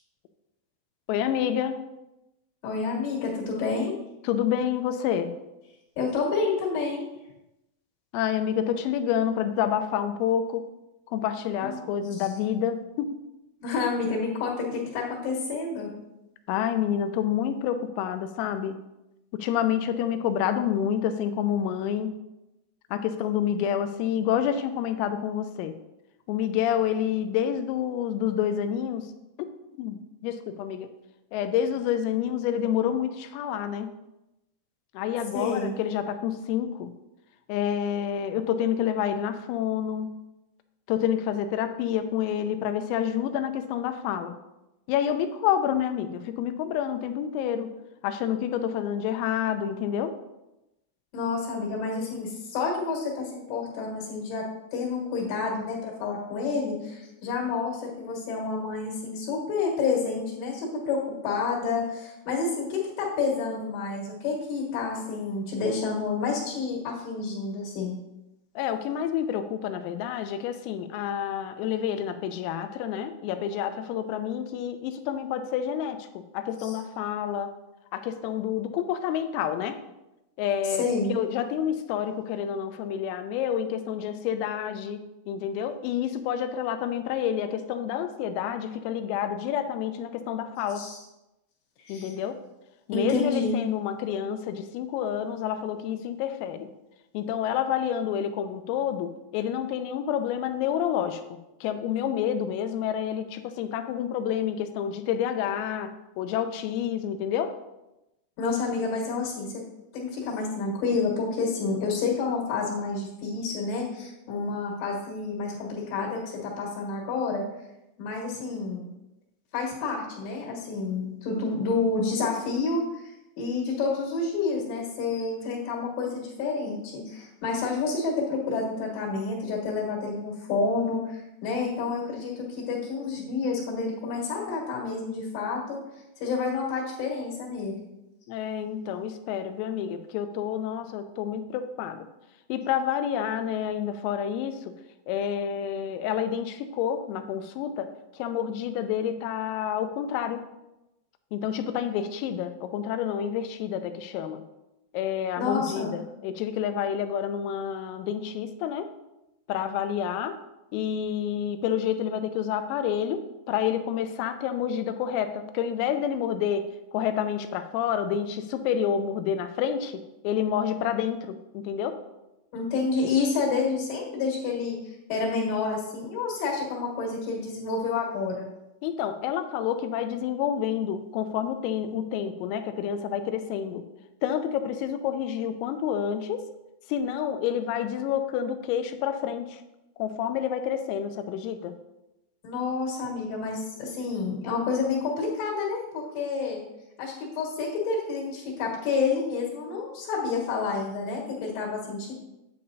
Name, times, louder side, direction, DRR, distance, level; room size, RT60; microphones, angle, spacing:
voice 1, 1.1-1.8 4.2-5.3 8.1-10.6 11.1-13.2 16.5-18.8 19.3-22.1 22.9-25.8 26.3-29.1 29.7-30.9 31.3-33.9 34.9-36.9 37.5-40.1 40.9-44.4 44.9-47.7 48.0-50.2 68.6-77.5 77.9-79.8 80.4-80.9 81.1-90.9 91.9-92.4 92.9-96.7 97.1-107.6 138.3-142.1 142.5-144.7 145.1-150.4 151.3-154.4 154.9-158.9 159.5-160.4 160.7-172.0 178.8-183.8 184.2-186.4 186.9-189.6 190.0-191.8, left 9 dB, 85° left, 9 dB, 3.3 m, -28 dB
voice 2, 2.6-3.9 6.0-7.1 11.6-12.3 13.6-15.9 35.3-35.7 51.1-68.0 76.6-76.8 80.8-81.1 90.8-91.0 91.8-92.1 92.9-93.6 108.4-109.6 109.9-117.5 118.0-118.8 119.5-135.8 136.2-137.8 155.4-155.9 172.5-174.8 175.1-178.5 192.4-196.6 197.0-202.1, left 4 dB, 70° left, -5 dB, 4.1 m, -29 dB
9.5 x 8.5 x 2.7 m, 0.93 s
omnidirectional pair, 6.0 m